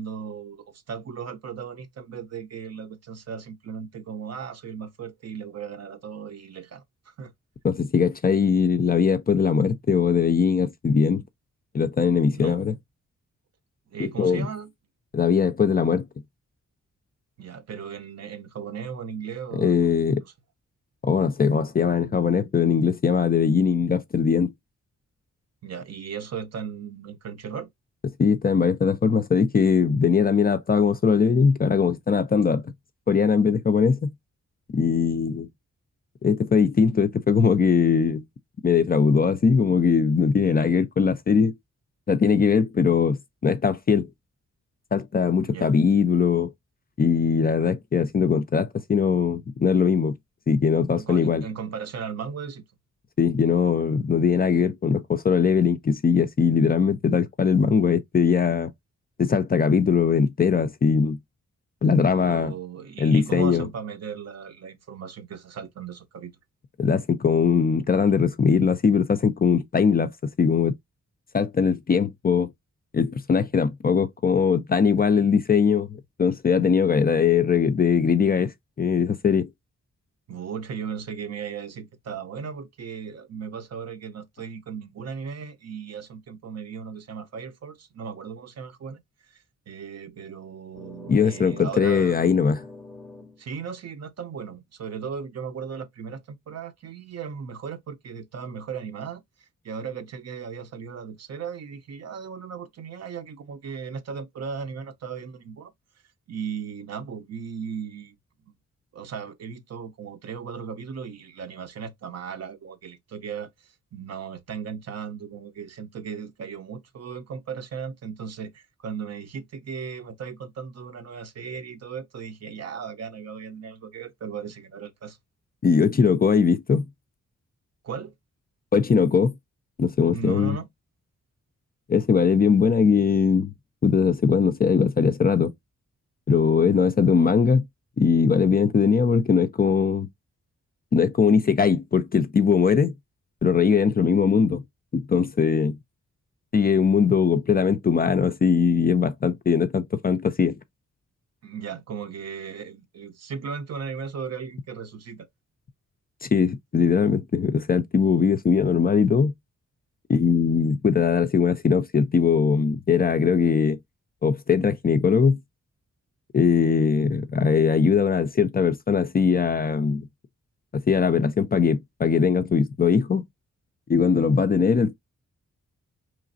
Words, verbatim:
obstáculos al protagonista en vez de que la cuestión sea simplemente como, ah, soy el más fuerte y le voy a ganar a todos y lejano. No sé si cacháis La vida después de la muerte o The Beginning of the End, que lo están en emisión no. ahora. Eh, ¿Cómo se llama? La vida después de la muerte. Ya, pero en, en japonés o en inglés o eh, no sé. Oh, no sé cómo se llama en japonés, pero en inglés se llama The Beginning After the End. Ya, ¿y eso está en, en Crunchyroll? Sí, está en varias plataformas. Sabéis que venía también adaptado como Solo Leveling, que ahora como que están adaptando a coreana en vez de japonesa. Y este fue distinto, este fue como que me defraudó así, como que no tiene nada que ver con la serie. O sea, tiene que ver, pero no es tan fiel. Salta muchos yeah. capítulos y la verdad es que haciendo contraste así no, no es lo mismo. Así que no todas son iguales. En comparación al manga, decís tú. Sí, que no, no tiene nada que ver, pues no es como Solo Leveling que sigue así literalmente tal cual el manga. Este ya se salta capítulos enteros así, la trama, ¿Y el diseño. ¿Cómo hacen para meter la, la información que se saltan de esos capítulos? La hacen como un, tratan de resumirlo así, pero se hacen como un timelapse, así como saltan el tiempo. El personaje tampoco es como tan igual el diseño, entonces ha tenido calidad de, de crítica esa, esa serie. Mucha, yo pensé que me iba a decir que estaba buena porque me pasa ahora que no estoy con ningún anime y hace un tiempo me vi uno que se llama Fire Force, no me acuerdo cómo se llama en japonés, eh, pero... Yo eh, se lo encontré ahora... ahí nomás. Sí, no, sí, no es tan bueno, sobre todo yo me acuerdo de las primeras temporadas que vi, eran mejores porque estaban mejor animadas y ahora caché que había salido la tercera y dije ya, démosle una oportunidad ya que como que en esta temporada de anime no estaba viendo ninguno y nada, pues vi... O sea, he visto como tres o cuatro capítulos y la animación está mala, como que la historia no está enganchando, como que siento que cayó mucho en comparación antes. Entonces, cuando me dijiste que me estabas contando de una nueva serie y todo esto, dije, ya, bacán, acá voy a tener algo que ver, pero parece que no era el caso. ¿Y Ochinoco has visto? ¿Cuál? Ochinoco, no sé cómo se llama. No, no, no. Esa igual es bien buena que, puta, hace cuándo, no sé, igual salió hace rato. Pero es, no, esa de un manga. Y igual es bien entretenida porque no es como no es como un isekai, porque el tipo muere, pero revive dentro del mismo mundo. Entonces, sigue un mundo completamente humano, así, y es bastante, no es tanto fantasía. Ya, como que eh, simplemente un anime sobre alguien que resucita. Sí, literalmente. O sea, el tipo vive su vida normal y todo. Y puta, dar así una sinopsis. El tipo era, creo que, obstetra, ginecólogo. Eh, ayuda a una cierta persona así a, así a la operación para que, para que tenga sus dos hijos y cuando los va a tener el,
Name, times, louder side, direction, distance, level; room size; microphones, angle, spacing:
voice 1, 0.0-7.3 12.2-12.6 13.9-14.7 17.4-20.3 25.6-27.7 45.4-45.7 50.9-52.6 62.2-66.4 80.3-89.0 89.3-92.2 93.4-105.7 106.3-108.2 108.9-125.2 127.8-128.1 130.1-130.7 151.4-155.3, right 6 dB, 60° right, 0.7 m, -36 dB
voice 2, 7.6-11.2 11.7-12.7 14.0-14.5 15.1-16.1 19.6-20.2 21.0-24.5 28.2-32.7 33.1-34.1 34.7-35.5 36.2-38.2 38.6-41.5 42.1-44.1 44.9-46.5 47.0-50.2 50.5-51.4 53.2-58.7 59.2-61.2 61.8-62.5 63.0-63.7 66.8-70.1 70.4-70.7 71.3-72.5 72.9-78.5 78.8-79.5 91.1-92.6 125.6-126.8 128.7-129.3 129.8-130.6 131.9-133.5 133.8-135.5 136.3-137.6 138.0-140.1 140.9-142.9 143.4-144.6 144.9-145.8 146.5-150.5 156.2-159.3 160.1-163.8 164.2-165.4 166.3-170.1 170.7-173.3 173.9-174.9, left 6 dB, 30° left, 0.4 m, -21 dB
sound 1, 90.7-93.4, left 2 dB, ahead, 0.7 m, -44 dB
4.9 x 3.1 x 2.5 m
wide cardioid pair, 165°, 29 cm